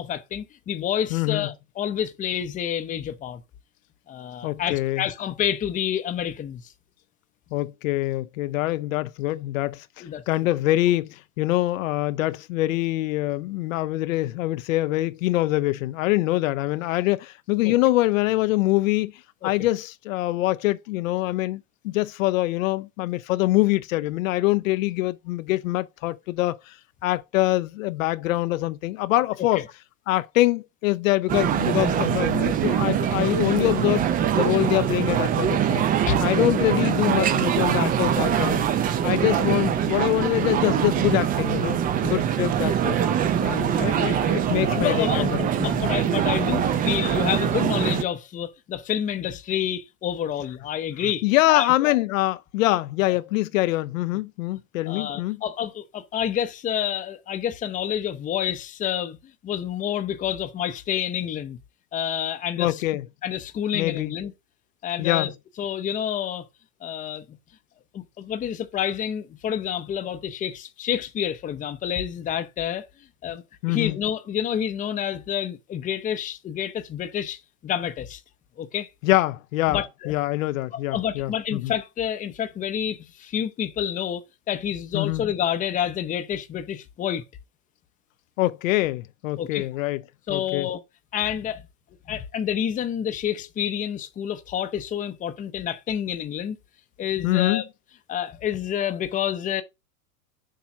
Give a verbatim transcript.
of acting, the voice uh, Hmm. always plays a major part, uh, as Okay. as compared to the Americans. Okay, okay, that that's good. That's That's kind of very, you know, uh, that's very. Um, I would re- I would say a very keen observation. I didn't know that. I mean, I re- because you know Okay. what, when I watch a movie, I Okay. just uh, watch it. You know, I mean, just for the, you know, I mean, for the movie itself. I mean, I don't really give it, give much thought to the actor's uh, background or something. About, of course, Okay. acting is there because because of uh, I I only observe the role they are playing at that time. I don't really do much look at the actor's background. I just want what I want is just just, just good acting, you know, good script. That's it. It makes my day kind of. But I, but I do feel you have a good knowledge of uh, the film industry overall. I agree. Yeah, I mean, uh, yeah, yeah, yeah. Please carry on. Mm-hmm. Mm-hmm. Tell me. Uh, Mm-hmm. uh, uh, uh, I guess uh, I guess the knowledge of voice uh, was more because of my stay in England uh, and the sc- Okay, and the schooling in maybe. England, and uh, Yeah. so you know uh, what is surprising, for example, about the Shakes- Shakespeare, for example, is that uh, um, he's Mm-hmm. known, you know, he's known as the greatest greatest British dramatist. Okay, Yeah, but yeah, yeah. I know that. uh, Yeah, but yeah. but in Mm-hmm. fact uh, in fact very few people know that he's also Mm-hmm. regarded as the greatest British poet. Okay, Okay, okay, right. Okay. so and and and the reason the Shakespearean school of thought is so important in acting in England is uh, Mm-hmm. uh, is uh, because uh,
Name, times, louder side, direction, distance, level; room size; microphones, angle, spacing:
voice 1, 0.0-3.4 4.1-6.6 10.0-10.2 17.6-17.7 19.4-19.5 29.5-29.6 36.1-36.2 43.6-43.9 44.5-52.0 54.9-59.2 59.4-61.6 61.9-62.7 63.2-64.3 64.8-65.3 65.6-66.5 66.8-67.4 67.9-72.9 73.2-73.4 73.7-78.2 78.6-78.9 79.7-80.1 80.7-87.2 89.4-89.7 90.3-90.8 91.1-91.6 92.1-96.6 97.0-97.6 98.1-99.6, left 9 dB, 20° left, 0.6 m, -28 dB
voice 2, 1.1-1.5 4.4-5.1 7.5-29.6 30.1-34.1 34.3-35.9 36.2-38.7 39.0-43.0 43.4-45.8 51.2-55.4 62.6-63.1 63.7-64.1 65.0-65.3 73.6-74.0 79.0-81.7 84.9-85.2 88.4-90.0 90.3-90.7 97.2-97.6, left 17 dB, 65° left, 0.6 m, -24 dB
sound 1, 31.3-48.0, right 9 dB, 20° right, 0.5 m, -23 dB
7.3 x 2.9 x 5.8 m
hypercardioid pair, 115°, 44 cm